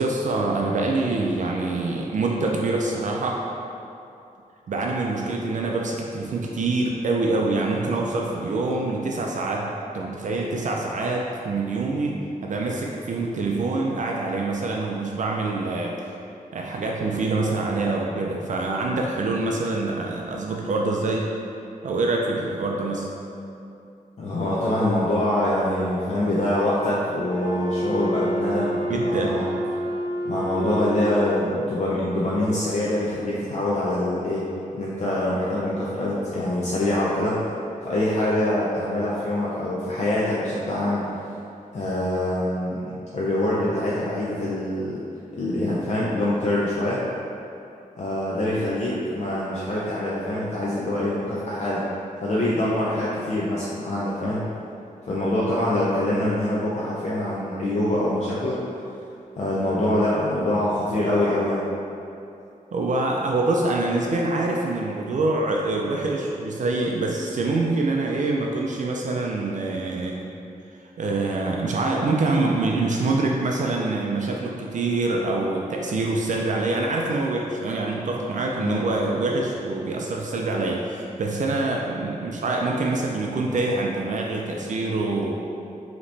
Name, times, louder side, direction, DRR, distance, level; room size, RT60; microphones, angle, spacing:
voice 1, 0.0-3.4 4.7-12.1 12.4-16.0 16.5-21.3 21.8-23.1 28.9-29.4 62.7-70.2 71.0-85.3, right 2 dB, 60° right, -1 dB, 0.4 m, -25 dB
voice 2, 24.2-29.4 30.2-34.4 34.7-37.4 37.8-41.1 41.7-45.0 45.3-47.0 48.0-51.9 52.2-54.4 55.0-58.6 59.4-61.6 78.6-78.8, left 1 dB, 55° left, -7 dB, 0.5 m, -24 dB
Wind instrument woodwind instrument, 27.3-31.6, right 1 dB, 75° left, 1.3 m, -29 dB
5.0 x 2.9 x 3.3 m, 2.7 s
wide cardioid pair, 155°, 14 cm